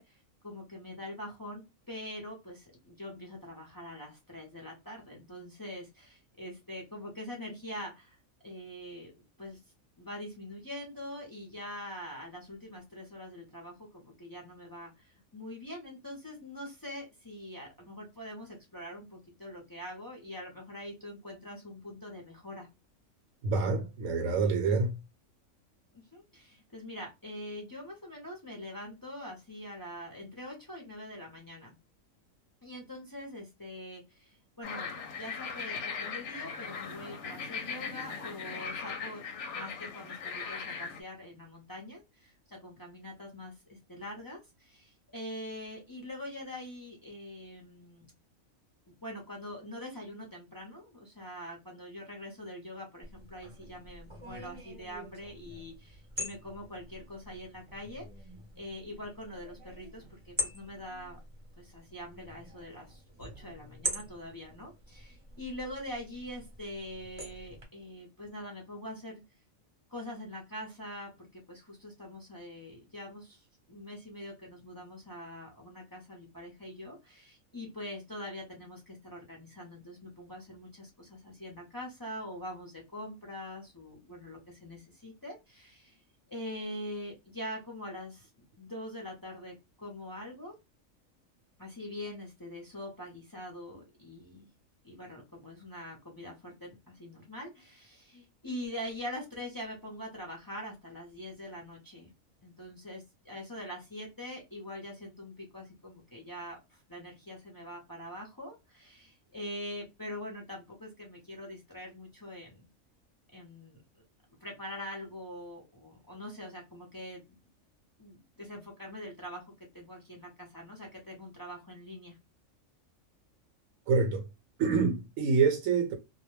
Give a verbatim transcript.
como que me da el bajón, pero pues yo empiezo a trabajar a las tres de la tarde. Entonces, este, como que esa energía, eh, pues va disminuyendo y ya a las últimas tres horas del trabajo como que ya no me va muy bien. Entonces, no sé si a lo mejor podemos explorar un poquito lo que hago y a lo mejor ahí tú encuentras un punto de mejora. Va, me agrada la idea. Ujú. Pues mira, eh, yo más o menos me levanto así a la, entre ocho y nueve de la mañana. Y entonces, este, bueno, ya sea que depende del día, pero me voy a hacer yoga o saco más tiempo a mis perritos a pasear en la montaña, o sea, con caminatas más, este, largas. Eh, y luego ya de ahí, em, bueno, cuando no desayuno temprano, o sea, cuando yo regreso del yoga, por ejemplo, ahí sí ya me muero así de hambre y, y me como cualquier cosa ahí en la calle. Eh, igual con lo de los perritos, porque pues no me da pues así hambre a eso de las ocho de la mañana todavía, ¿no? Y luego de allí, este, eh, pues nada, me pongo a hacer cosas en la casa, porque pues justo estamos, eh, llevamos un mes y medio que nos mudamos a, a una casa, mi pareja y yo, y pues todavía tenemos que estar organizando, entonces me pongo a hacer muchas cosas así en la casa, o vamos de compras, o bueno, lo que se necesite. Eh, ya como a las dos de la tarde como algo, así bien, este, de sopa, guisado y, y bueno, como es una comida fuerte, así normal. Y de ahí a las tres ya me pongo a trabajar hasta las diez de la noche. Entonces, a eso de las siete, igual ya siento un pico así como que ya uf, la energía se me va para abajo. Eh, pero bueno, tampoco es que me quiero distraer mucho en, en preparar algo o, o no sé, o sea, como que desenfocarme del trabajo que tengo aquí en la casa, ¿no? O sea, que tengo un trabajo en línea. Correcto. Y este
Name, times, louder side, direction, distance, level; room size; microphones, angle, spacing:
voice 1, 0.0-8.2 8.4-9.1 9.4-9.6 10.0-22.7 26.1-31.7 32.6-39.2 39.5-48.1 48.9-58.3 58.6-61.2 61.6-69.2 69.9-86.0 86.3-90.5 91.6-94.5 94.8-102.1 102.4-112.7 113.3-113.8 114.4-117.2 118.0-122.2, left 1 dB, 30° left, 0.4 m, -44 dB
voice 2, 23.4-24.9 123.9-124.2 124.6-126.0, right 5 dB, 80° right, 1.0 m, -26 dB
sound 1, 34.6-41.0, left 5 dB, 70° left, 0.8 m, -39 dB
sound 2, 53.0-67.6, equal, 30° right, 0.8 m, -43 dB
2.2 x 2.1 x 3.0 m
omnidirectional pair, 1.4 m